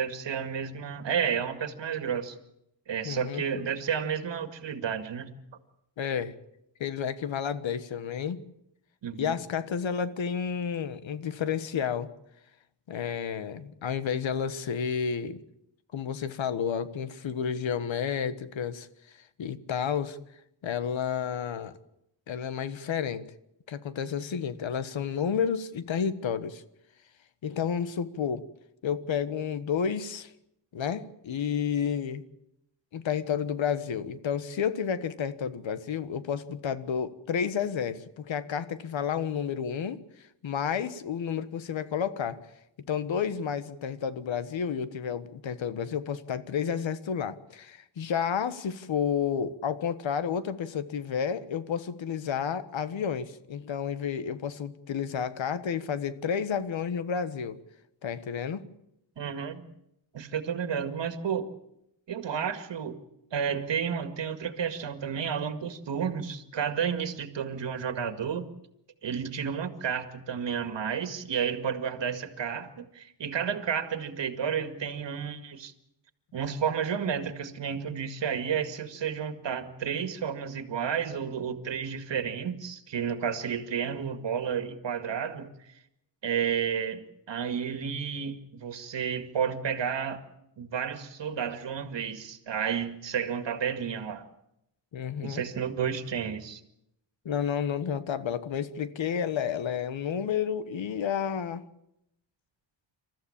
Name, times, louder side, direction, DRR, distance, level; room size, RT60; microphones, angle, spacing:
voice 1, 0.0-2.4 2.9-5.3 9.0-9.3 59.2-59.7 60.1-61.5 62.1-63.0 63.3-68.5 69.0-75.7 76.3-85.5 86.2-90.2 90.6-94.2 95.2-96.6, right 7 dB, 75° right, 8 dB, 2.1 m, -31 dB
voice 2, 3.0-3.7 6.0-6.3 6.8-8.4 9.2-12.1 12.9-15.4 15.9-18.9 19.4-20.2 20.6-21.7 22.3-23.3 23.7-26.6 27.4-28.4 28.8-30.3 30.7-32.2 32.9-40.0 40.4-42.4 42.9-57.6 58.0-58.6 94.9-95.4 97.2-101.6, left 7 dB, 90° left, 13 dB, 1.4 m, -31 dB
27.5 x 14.0 x 8.7 m, 0.82 s
wide cardioid pair, 135°, 44 cm